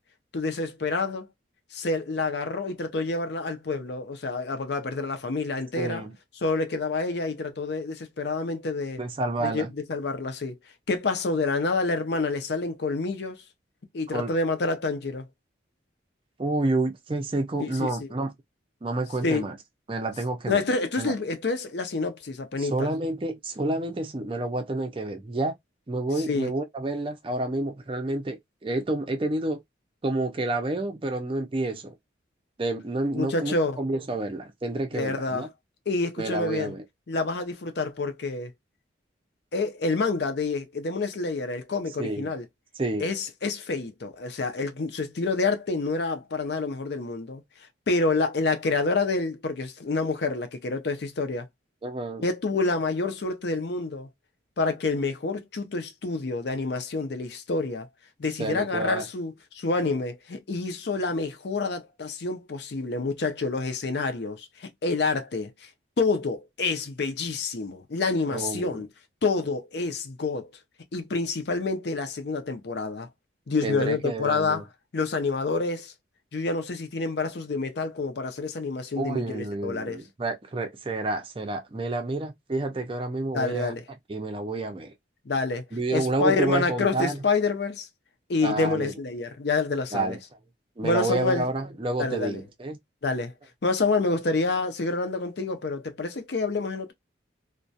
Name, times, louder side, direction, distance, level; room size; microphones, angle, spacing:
voice 1, 0.3-1.3 1.7-6.1 6.4-9.0 9.4-10.6 10.9-13.4 13.9-15.3 17.6-18.1 19.2-19.5 20.5-22.9 26.2-26.5 33.1-33.8 34.9-35.5 35.9-36.7 37.1-38.5 39.5-42.5 43.0-47.4 47.9-51.5 52.2-54.1 54.6-57.9 58.2-65.7 66.0-68.9 69.2-70.5 70.9-73.1 73.5-74.6 74.9-75.9 76.3-80.0 83.3-83.8 85.3-85.6 85.9-87.9 88.3-90.2 90.8-91.5 92.0-92.4 93.0-93.3 93.6-96.9, left 3 dB, 60° left, 0.5 m, -28 dB
voice 2, 5.8-6.1 9.0-9.7 14.1-14.3 16.4-18.3 18.8-19.6 19.9-20.6 21.0-21.1 22.6-25.5 25.9-29.6 30.0-31.9 32.6-35.5 36.2-36.8 42.0-42.3 42.8-43.1 51.8-52.3 58.4-59.1 68.3-68.8 73.6-74.6 79.0-83.7 84.1-84.9 85.7-87.2 88.4-88.9 89.9-90.2 90.8-92.8, right 2 dB, 30° right, 0.4 m, -29 dB
2.3 x 2.1 x 2.6 m
head